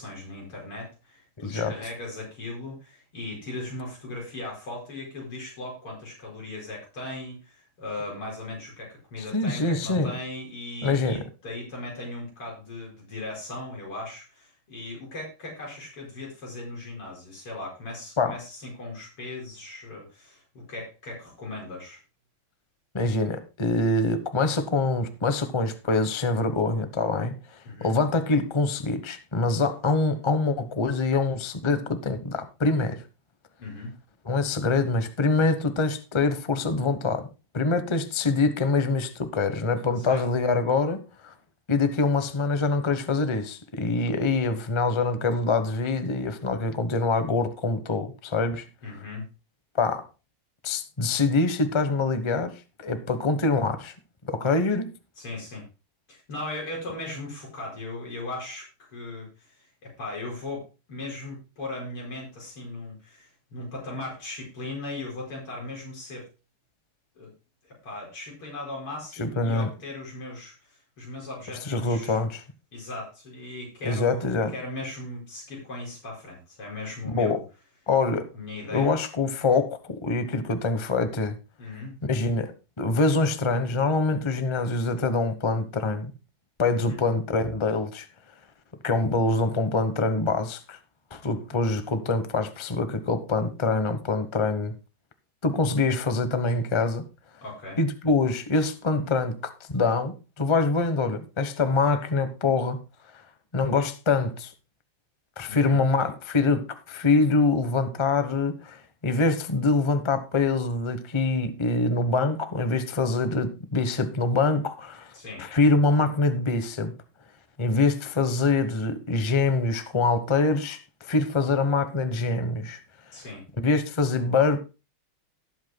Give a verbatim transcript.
na internet, tu Exato. descarregas aquilo e tiras uma fotografia à foto e aquilo diz logo quantas calorias é que tem, ah, mais ou menos o que é que a comida Sim, tem, o que sim, é que não sim. tem, e, e Imagina. daí também tenho um bocado de, de direção, eu acho. E o que é, o que é que achas que eu devia de fazer no ginásio? Sei lá, comece, Pá, comece assim com os pesos, eh, o que é, o que é que recomendas? imagina. eh, começa com, começa com os pesos sem vergonha, tá bem? Uhum. Levanta aquilo que conseguires. Mas há, há um- há uma coisa e é um segredo que eu tenho que dar. Primeiro, Uhum. não é segredo, mas primeiro tu tens de ter força de vontade. Primeiro tens de decidir que é mesmo isto que tu queres, não é para me estás a Certo. ligar agora e daqui a uma semana já não queres fazer isso. E aí afinal já não quero mudar de vida e afinal quero continuar gordo como estou, percebes? Uhum. Pá, se decidiste e estás-me a ligar, é para continuares. Ok, Yuri? Sim, sim. Não, eu estou mesmo focado. Eu, eu acho que, epá, eu vou mesmo pôr a minha mente assim num, num patamar de disciplina e eu vou tentar mesmo ser, epá, disciplinado ao máximo e Disciplina, obter os meus, os meus estes objetivos. resultados. Exato. E Exato, quero, exato. quero mesmo seguir com isso para a frente. É mesmo o meu, Bom, olha, a minha eu ideia. acho que o foco e aquilo que eu tenho feito é, Uhum. imagina, vês uns treinos, normalmente os ginásios até dão um plano de treino, pedes o Uhum. plano de treino deles, que é um, eles dão-te um plano de treino básico. Tu depois com o tempo vais perceber que aquele plano de treino é um plano de treino que tu conseguias fazer também em casa. Ok. E depois, esse plano de treino que te dão, tu vais vendo, olha, esta máquina, porra, não gosto tanto. Prefiro uma, Uhum. ma- prefiro, prefiro levantar, eh, em vez de, de levantar peso daqui eh, no banco, em vez de fazer bíceps no banco, Sim. prefiro uma máquina de bíceps. Em vez de fazer gêmeos com halteres, prefiro fazer a máquina de gêmeos. Sim. Em vez de fazer burpees,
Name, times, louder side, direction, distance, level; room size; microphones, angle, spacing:
voice 1, 0.0-22.0 27.6-28.0 33.6-33.9 40.0-40.2 48.8-49.3 55.2-55.7 56.1-66.3 67.2-67.3 67.6-72.2 72.7-77.4 78.3-78.9 81.6-81.9 86.8-87.1 97.4-97.8 105.5-105.8 115.1-115.4 123.1-123.4, left 2 dB, 85° left, 6.2 m, -38 dB
voice 2, 1.4-1.7 9.3-10.1 10.8-11.2 18.2-18.4 22.9-33.0 34.2-37.3 37.5-41.3 41.7-48.7 49.8-50.0 50.6-53.9 54.2-54.9 69.2-69.7 71.6-72.4 73.8-74.5 77.0-77.4 77.9-78.3 78.7-81.4 82.0-86.1 86.6-88.1 88.8-90.8 91.1-94.7 95.4-97.1 97.8-102.8 103.5-104.5 105.4-116.9 117.6-122.8 123.6-124.6, left 3 dB, 30° left, 0.5 m, -25 dB
18.5 x 8.2 x 2.2 m
omnidirectional pair, 2.4 m